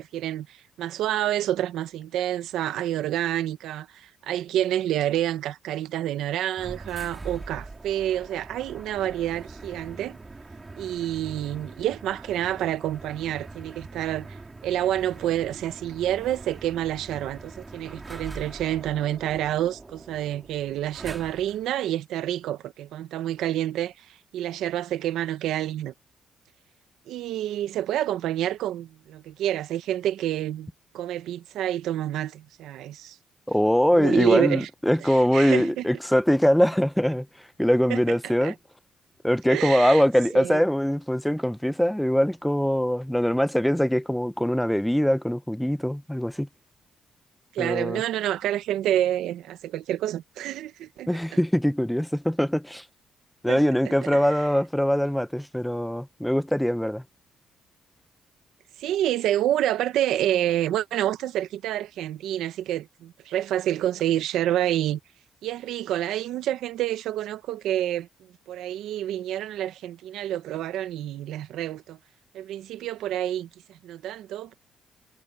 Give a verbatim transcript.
prefieren más suaves, otras más intensas, hay orgánica, hay quienes le agregan cascaritas de naranja o café, o sea, hay una variedad gigante y, y es más que nada para acompañar, tiene que estar, el agua no puede, o sea, si hierve se quema la yerba, entonces tiene que estar entre ochenta y noventa grados, cosa de que la yerba rinda y esté rico, porque cuando está muy caliente y la yerba se quema no queda lindo. Y se puede acompañar con lo que quieras, hay gente que come pizza y toma mate, o sea, es Oh, muy libre. igual es como muy exótica la, la combinación. Porque es como agua caliente, o sea, es Sí. una infusión con pizza, igual es como, lo normal se piensa que es como con una bebida, con un juguito, algo así. Claro, Pero, no, no, no, acá la gente hace cualquier cosa. qué curioso. No, yo nunca he probado, probado el mate, pero me gustaría en verdad. Sí, seguro. Aparte, eh, bueno, vos estás cerquita de Argentina, así que re fácil conseguir yerba y, y es rico. La- Hay mucha gente que yo conozco que por ahí vinieron a la Argentina, lo probaron y les re gustó. Al principio por ahí quizás no tanto,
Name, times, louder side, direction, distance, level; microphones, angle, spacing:
voice 1, 0.0-10.2 10.8-25.9 27.1-30.7 30.9-33.2 33.9-34.7 35.0-35.8 37.9-38.5 39.5-40.0 40.3-40.6 47.5-51.2 53.5-53.6 54.0-54.3 58.8-65.0 65.4-68.1 68.5-72.0 72.3-74.5, right 12 dB, 85° right, 1.1 m, -28 dB
sound 1, 6.5-21.7, right 3 dB, 20° right, 3.0 m, -43 dB
voice 2, 33.5-37.3 37.6-38.5 39.2-46.5 47.6-48.0 51.1-52.8 53.4-57.0, equal, 5° left, 0.7 m, -22 dB
cardioid pair, 90°, 0 cm